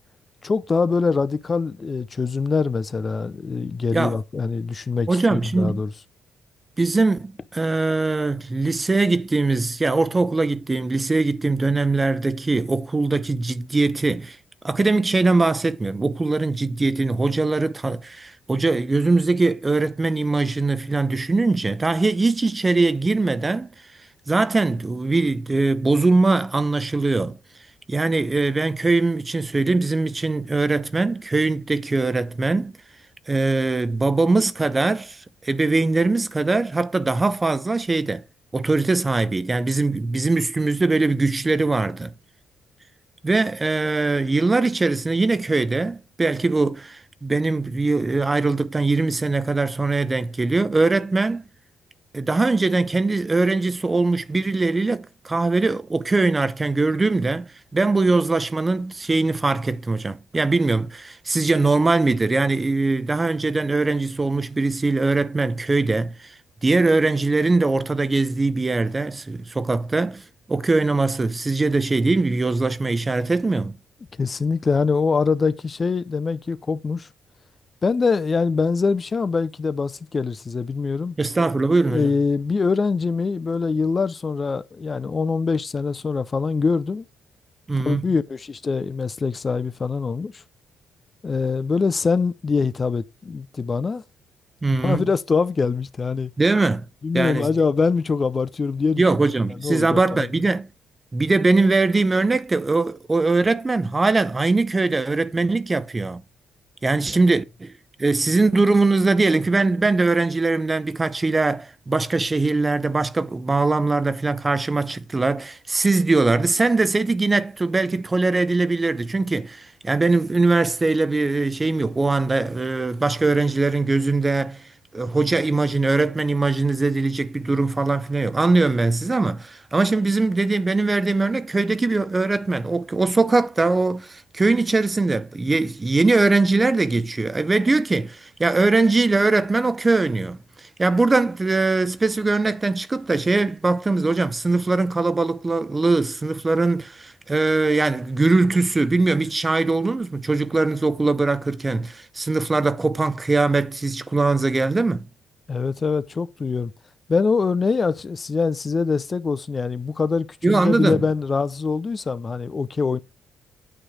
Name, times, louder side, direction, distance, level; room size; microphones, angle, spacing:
voice 1, 0.4-5.9 74.2-77.1 77.8-81.2 81.8-87.0 87.9-90.4 91.2-94.0 94.8-96.3 97.0-99.0 99.6-100.3 155.5-156.7 157.1-163.0, left 4 dB, 35° left, 0.5 m, -23 dB
voice 2, 5.1-5.8 6.8-14.4 14.6-23.7 24.3-27.4 27.9-32.7 33.3-38.2 38.5-42.1 43.2-51.4 52.1-66.3 66.6-73.8 81.2-82.1 87.7-88.0 94.6-95.1 96.4-96.9 97.1-97.5 99.0-100.7 101.1-106.2 106.8-107.7 108.0-155.1 160.4-161.0, right 3 dB, 25° right, 0.6 m, -21 dB
8.9 x 3.3 x 6.0 m
cardioid pair, 90°, 0 cm